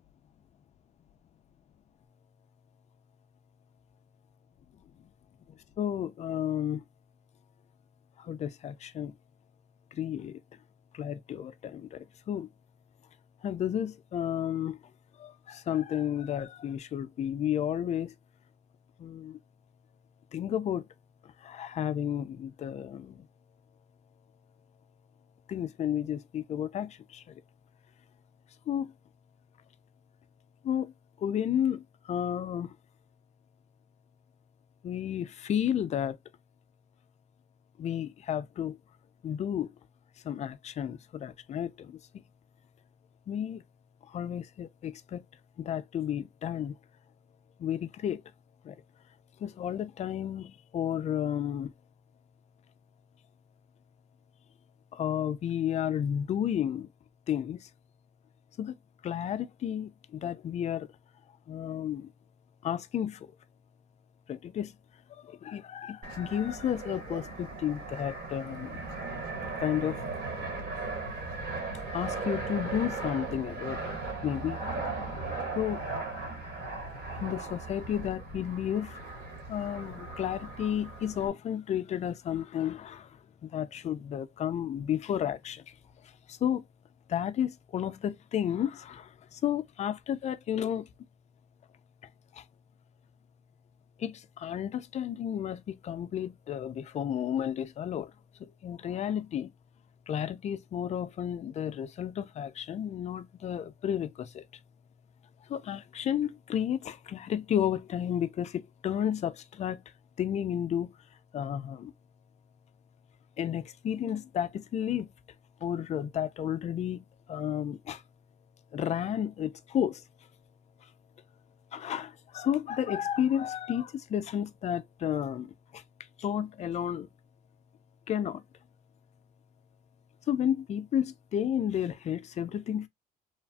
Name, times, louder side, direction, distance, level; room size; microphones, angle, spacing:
voice 1, 5.5-6.8 8.2-9.1 9.9-10.4 10.9-12.5 13.4-14.8 15.2-18.1 19.0-19.4 20.3-20.9 21.4-23.3 25.5-27.4 28.7-28.9 30.6-30.9 31.2-32.7 34.8-36.2 37.8-38.8 39.2-39.7 40.2-42.0 43.3-43.6 44.1-45.2 45.6-46.8 47.6-48.2 48.6-48.8 49.4-51.7 54.9-56.9 57.3-57.7 58.6-58.8 59.0-60.9 61.5-62.1 62.6-63.3 64.3-64.7 65.1-68.8 69.6-70.0 71.9-73.9 74.2-74.6 75.5-75.8 77.2-79.0 79.5-85.7 86.3-86.6 87.1-90.9 92.3-92.4 94.0-98.1 98.4-99.5 100.1-104.5 105.5-109.8 110.2-110.9 111.3-111.9 113.4-115.1 115.6-118.0 118.7-120.0 121.7-125.8 126.2-127.1 128.1-128.4 130.3-132.9, left 10 dB, 40° left, 0.4 m, -32 dB
Fixed-wing aircraft airplane, 66.0-81.3, right 3 dB, 60° right, 1.6 m, -37 dB
3.2 x 2.4 x 2.2 m
cardioid pair, 110°, 17 cm